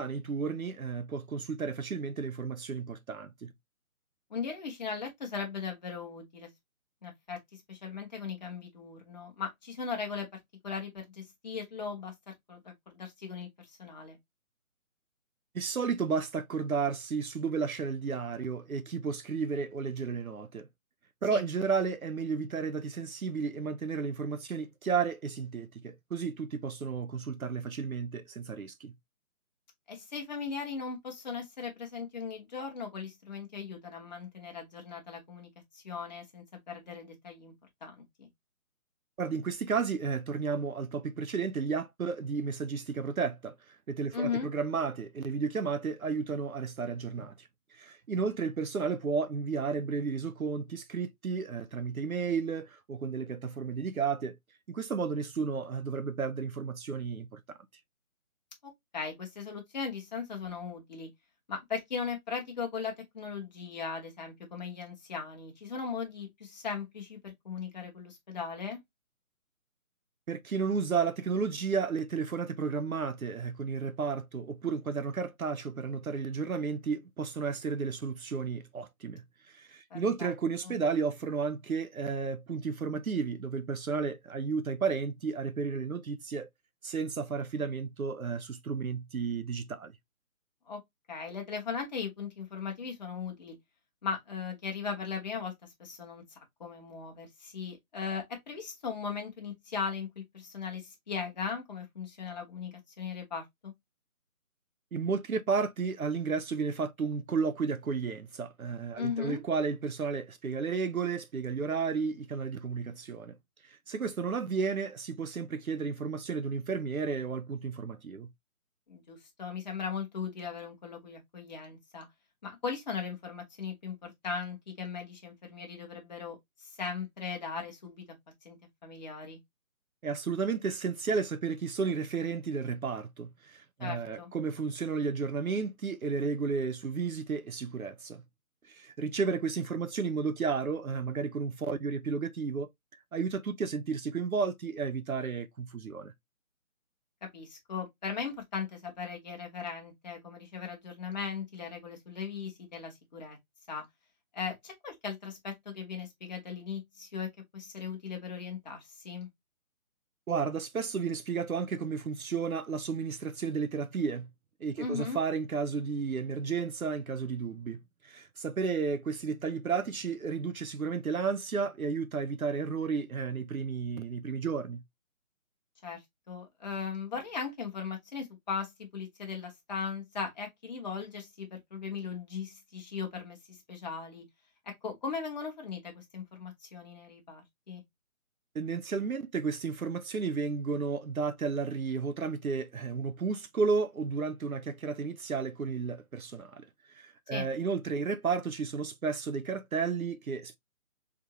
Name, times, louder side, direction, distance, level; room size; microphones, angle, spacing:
voice 1, 0.0-3.5 15.5-20.7 21.2-28.9 39.2-54.4 54.7-57.6 70.3-86.5 86.8-89.9 104.9-113.4 113.6-118.3 130.0-138.2 138.7-142.7 143.1-146.1 160.3-164.3 164.6-174.8 188.5-200.6, right 5 dB, 75° right, 0.7 m, -33 dB
voice 2, 4.3-6.5 7.0-10.3 10.6-14.2 21.3-21.4 29.9-35.5 35.7-37.5 37.8-38.3 44.1-44.5 58.6-61.1 61.5-68.8 79.9-80.3 80.6-80.7 90.7-90.8 91.1-93.6 94.0-95.5 95.8-96.2 96.6-103.7 109.0-109.4 118.9-122.1 122.4-128.0 128.4-128.6 128.8-129.4 133.8-134.3 147.2-153.4 153.7-153.8 154.3-159.3 164.8-165.2 175.8-176.0 176.3-184.2 184.8-187.8 197.3-197.5, left 6 dB, 30° left, 1.2 m, -38 dB
3.6 x 3.5 x 2.8 m
figure-of-eight pair, 150°, 42 cm